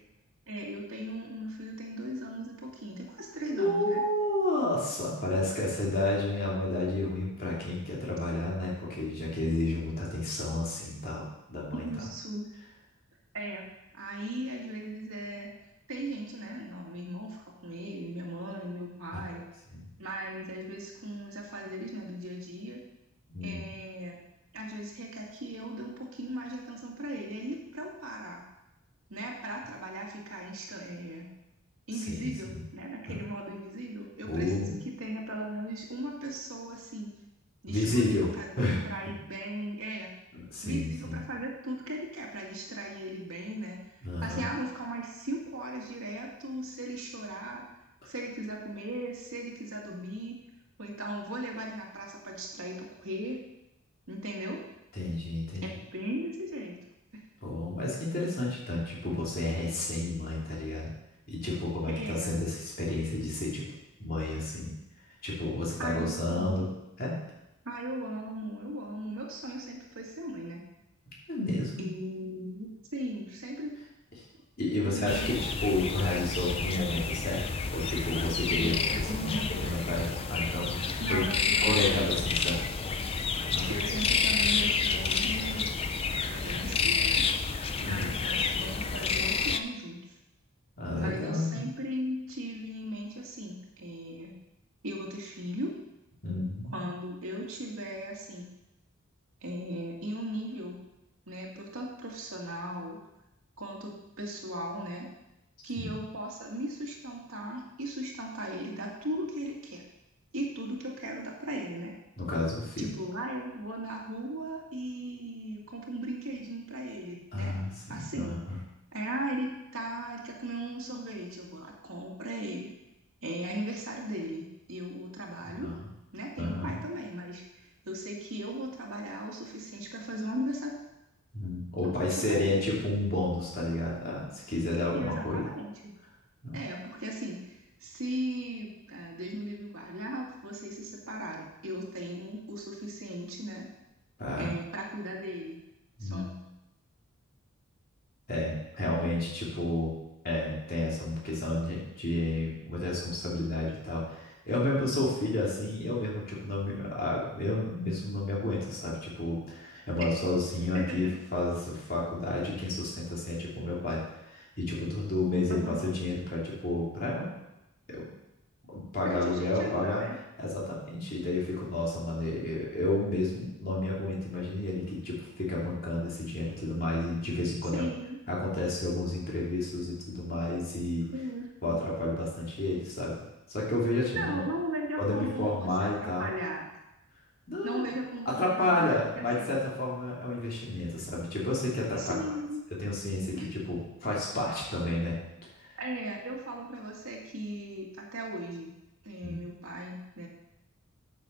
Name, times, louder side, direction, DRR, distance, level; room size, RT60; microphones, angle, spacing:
voice 1, 0.5-4.0 11.7-12.4 13.3-13.7 13.9-15.5 15.9-19.4 20.0-22.8 23.4-24.2 24.5-28.4 29.1-31.3 31.9-37.1 37.6-40.1 40.6-43.8 44.2-47.6 48.1-50.4 50.8-53.4 54.1-54.6 55.6-56.8 61.9-62.3 65.8-66.5 67.6-70.6 71.8-73.7 74.8-75.2 78.5-79.7 81.0-82.5 83.7-85.7 86.3-87.2 87.8-90.1 90.9-94.3 94.8-95.7 96.7-98.5 99.4-100.8 101.3-103.0 103.6-105.1 105.6-109.8 110.3-111.9 112.8-117.5 117.9-118.4 118.9-119.5 119.7-122.7 123.2-125.7 126.1-130.7 131.8-131.9 132.3-132.5 134.9-136.0 136.5-137.6 137.8-143.7 144.4-145.6 146.0-146.3 160.7-161.1 165.5-165.8 169.0-170.1 177.7-178.2 181.1-181.8 184.1-186.6 187.6-189.6 192.0-192.6 193.3-193.5 195.8-198.7 199.0-200.3, right 1 dB, 75° right, -1 dB, 2.3 m, -37 dB
voice 2, 3.4-11.2 11.5-11.8 19.1-19.4 19.7-19.9 23.3-23.6 31.9-32.6 33.1-33.2 34.2-34.8 37.7-38.9 40.3-41.2 44.0-44.4 54.9-55.7 57.4-60.9 61.3-63.6 64.0-64.7 65.2-66.7 67.0-67.2 71.3-71.9 74.6-80.8 81.1-81.2 81.6-82.6 83.5-83.7 87.9-88.1 90.8-91.6 96.2-96.8 105.8-106.0 112.2-112.9 117.3-118.6 125.4-125.9 126.4-126.8 131.3-135.4 136.4-136.6 144.2-144.5 146.0-146.3 148.3-149.9 150.2-167.3 167.9-168.1 168.7-170.0 170.4-177.8 178.3-181.1 181.6-183.2 183.5-184.5 185.0-186.3 187.5-187.8 188.2-192.2 192.8-195.2 195.6-195.7 199.2-199.4, left 2 dB, 45° left, -4 dB, 3.2 m, -31 dB
sound 1, 75.1-89.6, left 5 dB, 25° left, 0.4 m, -29 dB
8.7 x 6.8 x 7.0 m, 0.91 s
head